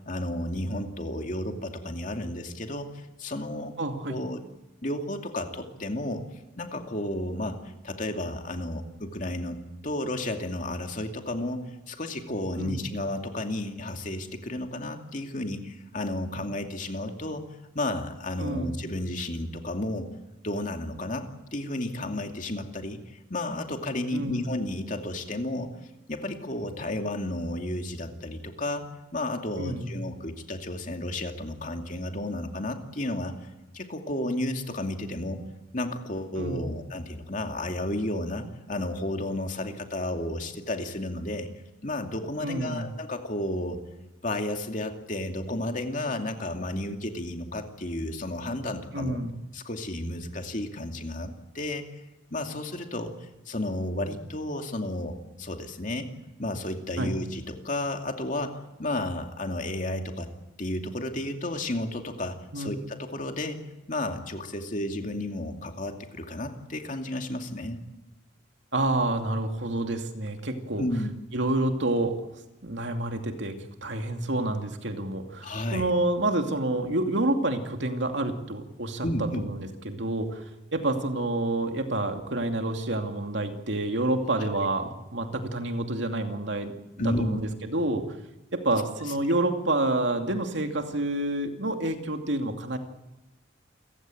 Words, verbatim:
あの、日本とヨーロッパとかにあるんですけど、その、あ、はい。こう、両方とかとっても、なんかこう、まあ、例えば、あの、ウクライナとロシアでの争いとかも、少しこう、うん。西側とかに派生してくるのかなっていう風に、あの、考えてしまうと、まあ、あの、うん。自分自身とかもどうなるのかなっていう風に考えてしまったり、まあ、あと仮に日うん。本にいたとしても、やっぱりこう台湾の有事だったりとか、まあ、あと中うん。国、北朝鮮、ロシアとの関係がどうなのかなっていうのが、結構こうニュースとか見てても、なんかうん。こう、なんていうのかな、危ういようなあの報道のされ方をしてたりするので、まあ、どこまうでがなん。んかこう、バイアスであって、どこまでがなんか真に受けていいのかっていう、その判断とうかもん。少し難しい感じがあって、まあ、そうすると、その割とその、そうですね、まあ、そういったはい。有事とか、あとは、まあ、あの エーアイ とかっていうところで言うと、仕事とかそういったうん。ところで、まあ、直接自分にも関わってくるかなって感じがしますね。ああ、なるほどですね。結構うん。いろいろと悩まれてて、結構大変そうなんですけれども、そはい。の、まずその、ヨヨーロッパに拠点があるとおっしゃうんったうん。と思うんですけど、やっぱその、やっぱウクライナ、ロシアの問題ってヨーロッパではい。は全く他人事じゃない問題うだと思うんですん。けど、やっぱそうでそのヨーすね。ロッパでの生活の影響っていうのもかなり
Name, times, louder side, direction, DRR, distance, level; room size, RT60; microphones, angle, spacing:
voice 1, 0.1-3.8 4.1-4.4 4.8-6.2 6.6-7.6 7.8-9.6 9.8-17.5 17.7-20.1 20.4-25.7 26.1-33.3 33.7-35.4 35.7-41.5 41.8-43.8 44.2-49.2 49.5-52.0 52.3-56.1 56.4-60.3 60.6-63.6 63.9-67.8 70.8-71.2 75.4-75.9 79.0-79.4 87.0-87.5, left 1 dB, 40° left, 4 dB, 2.6 m, -32 dB
voice 2, 3.8-4.1 12.6-12.9 18.4-18.8 24.1-24.5 29.6-30.0 36.4-36.7 42.4-42.9 48.9-49.4 57.0-57.1 62.5-62.8 68.7-70.8 71.3-72.2 72.6-73.6 73.8-80.4 80.7-88.2 88.5-92.8, right 2 dB, 65° right, 5 dB, 2.6 m, -28 dB
28.5 x 16.0 x 9.1 m, 1.0 s
head